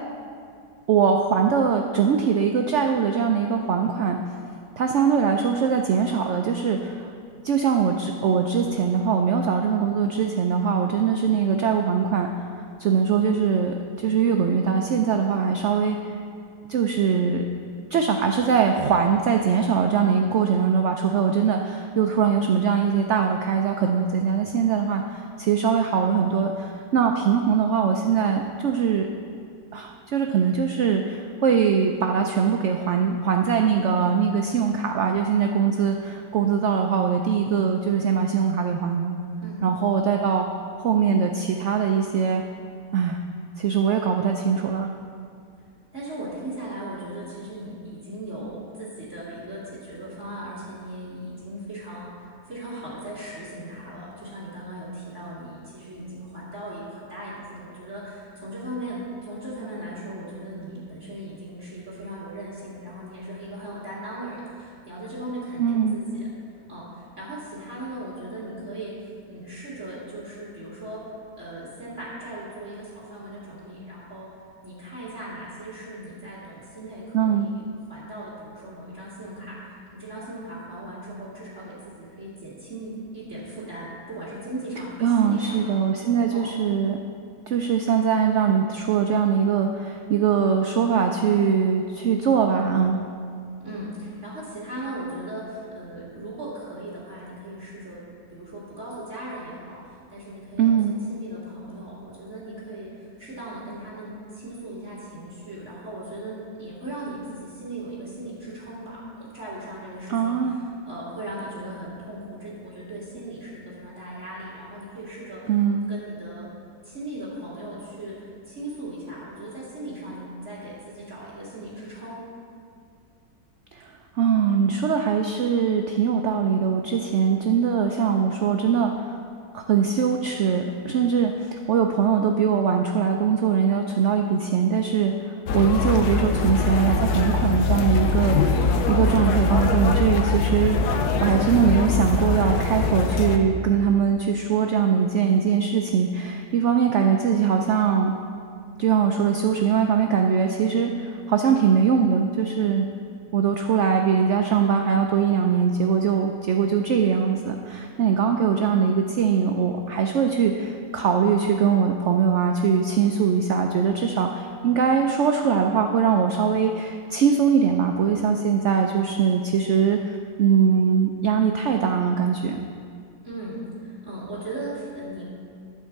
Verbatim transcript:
我还的整体的一个债务的这样的一个还款，它相对来说是在减少的。就是就像我之我之前的话，我没有找到这份工作之前的话，我真的是那个债务还款，只能说就是就是越滚越大。现在的话还稍微就是至少还是在还在减少的这样的一个过程当中吧，除非我真的又突然有什么这样一些大额的开销可能会增加。那现在的话其实稍微好了很多。那平衡的话，我现在就是就是可能就是会把它全部给还还在那个那个信用卡吧。就现在工资工资到的话，我的第一个就是先把信用卡给还了，然后再到后面的其他的一些，唉，其实我也搞不太清楚了。但是我听下来，我觉得其实你已经有自己的一个解决的方案，而且你已经非常非常好的在实行它了。就像你刚刚有提到，你其实已经还掉了一个很大一部分。我觉得从这方面从这方面来说，我觉得你本身已经是一个非常有韧性，然后你也是一个很有担当的人。你要在这方面肯定自己，嗯，然后其他的呢，我觉得你可以，嗯，试着就是比如说，呃，先把债务做一个小范围的整理，然后你看一下哪些是你在短期内可以还到的，比如说某一张信用卡，你这张信用卡还完之后，至少给自己可以减轻一点负担，不管是经济上还嗯，是的，我现在就是就是现在按照你说的这样的一个一个说法去去做吧，啊。嗯，然后其他呢，我觉得，呃，如果可以的话，你可以试着，比如说不告诉家人也好，但是你可以有一些亲密的朋友，我觉得你可以适当的跟他们倾诉一下情绪，然后我觉得也会让你自己心里有一个心理支撑吧。债务上这个事情，呃，会让你觉得很痛苦，这我觉得对心理是一个非常大的压力。然后你可以试着跟你的亲密的朋友去倾诉一下，我觉得在心理上你再给自己找一个心理支撑。嗯，你说的还是挺有道理的。我之前真的像我说，真的很羞耻，甚至我有朋友都比我晚出来工作，人家存到一笔钱，但是我依旧比如说存钱呀，在还款这样的一个一个状态当中，这个其实我还真的没有想过要开口去跟他们去说这样的一件一件事情。一方面感觉自己好像就像我说的羞耻，另外一方面感觉其实好像挺没用的，就是我都出来比人家上班还要多一两年，结果就结果就这个样子。那你刚刚给我这样的一个建议，我还是会去考虑去跟我的朋友啊去倾诉一下，觉得至少应该说出来的话会让我稍微轻松一点吧，不会像现在就是其实嗯压力太大了感觉。嗯嗯，我觉得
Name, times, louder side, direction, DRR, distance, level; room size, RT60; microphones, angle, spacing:
voice 1, 0.9-4.4 4.8-7.1 7.4-12.3 12.8-16.1 16.7-17.5 17.9-29.1 29.7-39.2 39.6-40.5 40.8-42.4 42.9-43.2 43.6-44.9 65.6-66.0 77.1-77.5 85.0-87.0 87.5-93.0 100.6-101.0 110.1-110.6 115.5-115.9 123.7-129.2 129.5-140.8 141.2-148.1 148.8-152.9 153.3-172.6, right 7 dB, 70° right, 4 dB, 0.6 m, -22 dB
voice 2, 39.4-39.8 45.9-66.3 66.7-69.0 69.3-71.1 71.4-74.3 74.6-85.8 86.3-86.5 93.6-98.0 98.3-115.5 115.9-116.5 116.8-122.2 173.2-175.3, right 1 dB, 45° right, -9 dB, 2.5 m, -37 dB
sound 1, 135.5-143.4, left 3 dB, 75° left, 1.2 m, -22 dB
11.5 x 4.9 x 7.1 m, 2.3 s
omnidirectional pair, 1.8 m